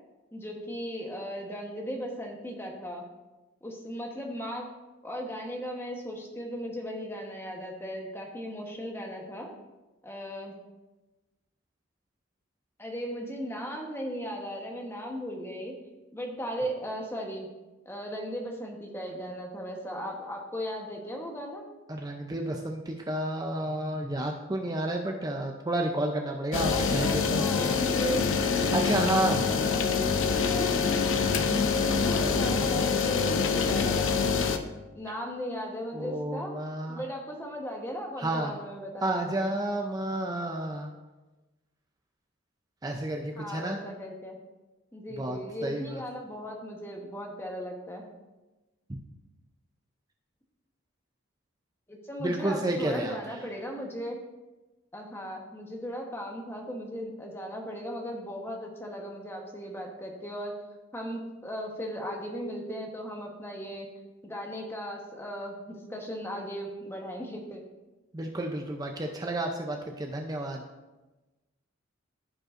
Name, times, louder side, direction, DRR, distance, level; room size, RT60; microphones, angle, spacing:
voice 1, 0.3-3.0 3.6-4.7 5.0-9.5 10.0-10.5 12.8-15.7 16.1-17.5 17.8-21.6 26.7-31.0 31.6-34.3 34.9-36.5 36.9-39.3 43.4-44.4 44.9-48.0 51.9-54.2 54.9-60.5 60.9-63.9 64.2-67.6, equal, 10° left, 1 dB, 1.0 m, -37 dB
voice 2, 21.9-27.5 28.7-29.4 32.1-32.3 35.9-37.0 38.2-38.5 39.0-40.9 42.8-43.8 45.2-46.0 48.9-49.0 52.2-53.4 68.1-70.6, right 1 dB, 20° right, 2 dB, 0.5 m, -31 dB
sound 1, 26.5-34.6, left 5 dB, 65° left, 0.6 m, -26 dB
14.5 x 5.3 x 2.5 m, 1.1 s
head